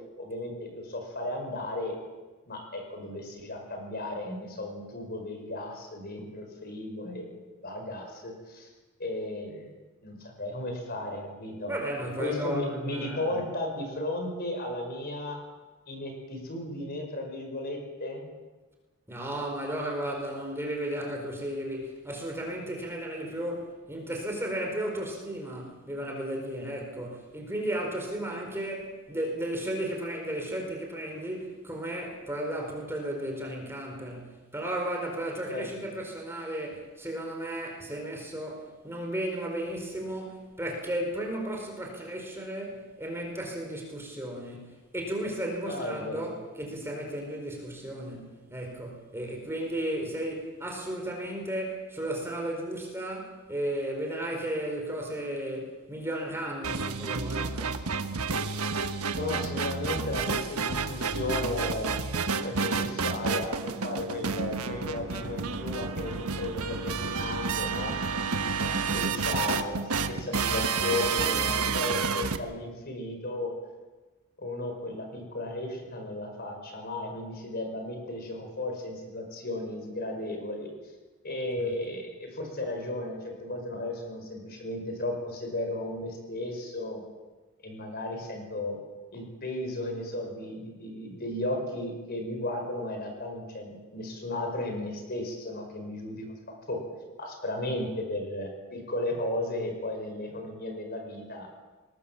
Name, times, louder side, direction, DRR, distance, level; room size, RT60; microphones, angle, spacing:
voice 1, 0.2-2.0 2.5-7.2 7.6-8.7 9.0-9.7 10.0-11.7 12.2-15.4 15.9-18.3 35.5-35.8 45.7-46.3 59.2-61.9 62.4-68.0 68.6-73.5 74.4-80.7 81.2-87.0 87.6-88.8 89.1-96.3 96.7-96.8 97.2-101.5, left 1 dB, 45° left, 3 dB, 5.1 m, -35 dB
voice 2, 11.7-13.3 19.1-57.9 81.6-81.7, right 1 dB, 10° right, 1 dB, 4.7 m, -34 dB
sound 1, 56.6-72.4, right 5 dB, 80° right, 1.3 m, -30 dB
23.0 x 20.0 x 7.3 m, 1.2 s
head